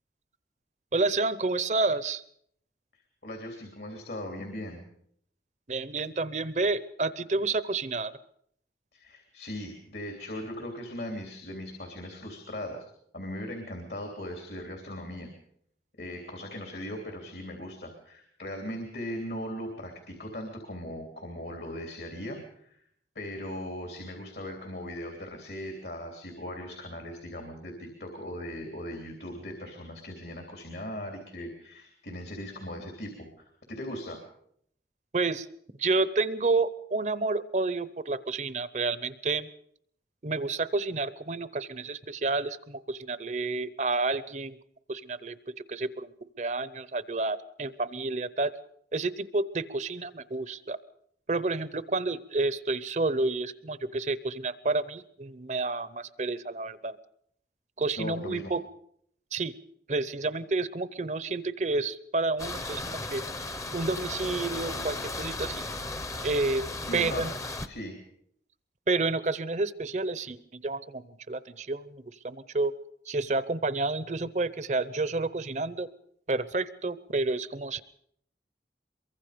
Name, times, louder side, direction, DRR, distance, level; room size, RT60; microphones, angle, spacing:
voice 1, 0.9-2.2 5.7-8.1 35.1-35.5 35.8-39.5 40.2-44.6 44.9-45.3 45.7-46.1 46.4-48.5 48.9-50.8 51.3-57.0 57.8-58.6 59.3-59.5 59.9-63.2 63.7-65.6 66.2-66.6 66.9-67.3 68.9-72.7 73.1-75.9 76.3-77.8, right 3 dB, 40° right, 16 dB, 0.7 m, -30 dB
voice 2, 3.2-4.8 8.9-12.9 13.1-15.3 16.0-22.8 23.1-34.2 58.0-58.5 66.9-68.0, left 1 dB, 70° left, 4 dB, 3.2 m, -39 dB
rain medium, 62.4-67.7, left 2 dB, 20° left, 0.8 m, -35 dB
23.5 x 23.0 x 5.1 m, 0.69 s
head